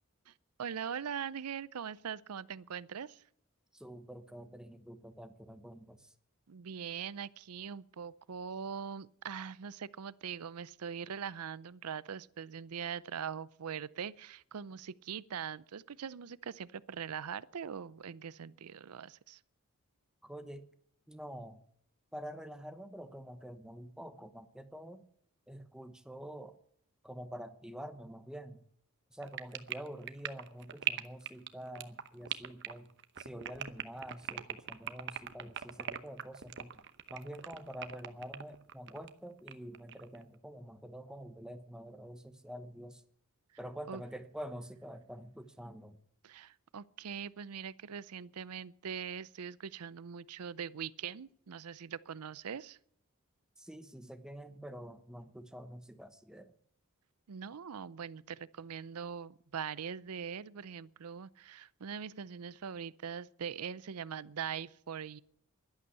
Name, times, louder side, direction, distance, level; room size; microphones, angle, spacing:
voice 1, 0.6-3.2 6.5-19.4 43.9-44.0 46.2-52.8 57.3-65.2, right 7 dB, 85° right, 0.6 m, -42 dB
voice 2, 3.7-6.1 20.2-20.7 21.1-21.6 22.1-25.0 25.5-26.6 27.0-28.6 29.1-32.9 33.2-36.7 37.1-43.0 43.6-46.0 53.6-56.5, equal, 5° right, 1.0 m, -47 dB
sound 1, 29.2-39.1 39.5-40.2, right 10 dB, 55° right, 0.9 m, -39 dB
12.0 x 11.5 x 8.3 m
head